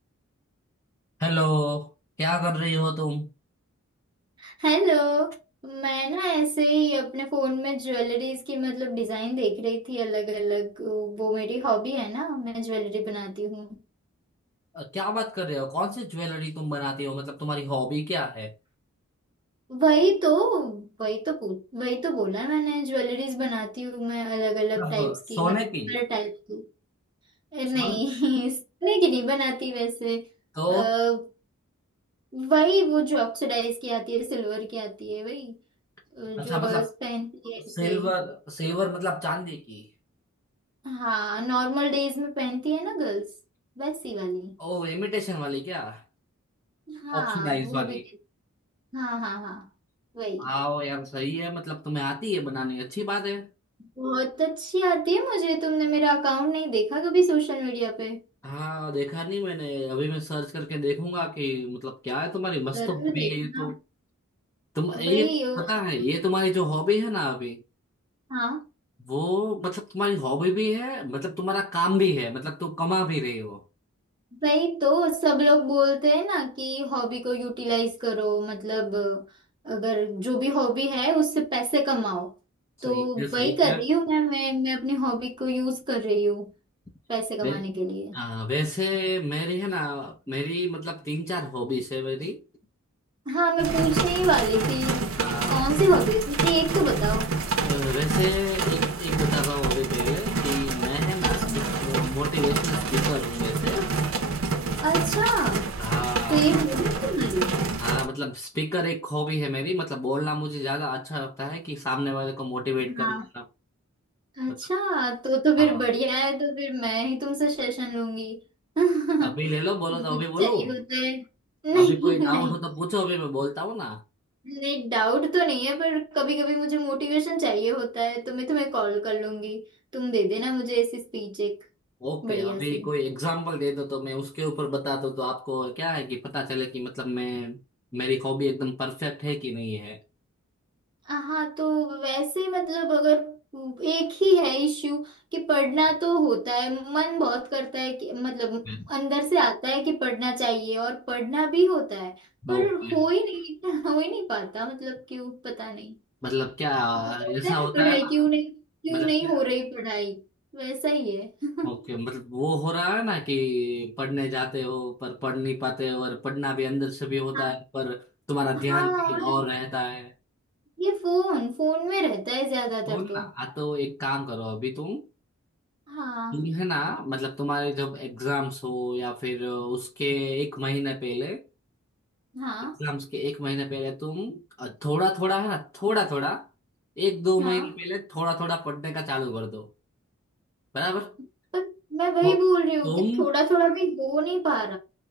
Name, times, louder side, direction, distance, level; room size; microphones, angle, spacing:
voice 1, 1.2-1.9 2.2-3.3 14.7-18.5 24.8-26.0 27.7-28.0 30.6-30.9 36.4-36.8 37.7-39.9 44.6-46.0 47.1-48.0 50.4-53.5 58.4-63.7 64.7-67.6 69.0-73.6 82.8-83.8 87.4-87.6 88.1-92.4 95.2-95.7 97.6-103.9 105.8-106.5 107.8-113.4 115.6-115.7 119.2-120.7 121.7-124.0 132.0-137.6 137.9-140.0 148.7-148.8 152.4-153.0 156.2-158.1 158.9-159.3 161.6-170.1 172.9-175.0 176.3-181.4 182.8-186.5 187.0-189.7 190.7-191.1 192.2-192.4 192.8-193.3, left 1 dB, 15° left, 0.5 m, -28 dB
voice 2, 4.4-5.4 5.6-13.8 19.7-26.7 27.5-30.3 30.7-31.2 32.3-35.5 36.2-38.1 40.8-43.3 43.8-44.6 46.9-48.0 48.9-49.7 50.1-50.5 54.0-58.2 62.7-63.8 64.9-65.6 68.3-68.6 74.4-79.3 79.6-82.3 82.8-86.5 87.1-88.2 93.3-95.0 95.5-97.3 101.2-102.0 104.8-105.7 106.3-107.5 112.8-113.3 114.4-118.4 118.8-119.4 119.9-121.2 121.6-122.5 124.4-129.6 129.9-131.6 132.2-132.9 141.1-152.2 152.5-155.9 157.2-158.5 158.8-160.2 160.5-161.7 167.3-167.5 168.7-169.4 170.8-173.3 175.9-176.4 182.3-182.8 187.4-187.7 191.5-194.8, right 2 dB, 20° right, 0.8 m, -26 dB
sound 1, 93.6-108.1, right 4 dB, 65° right, 0.6 m, -27 dB
2.8 x 2.3 x 3.1 m
head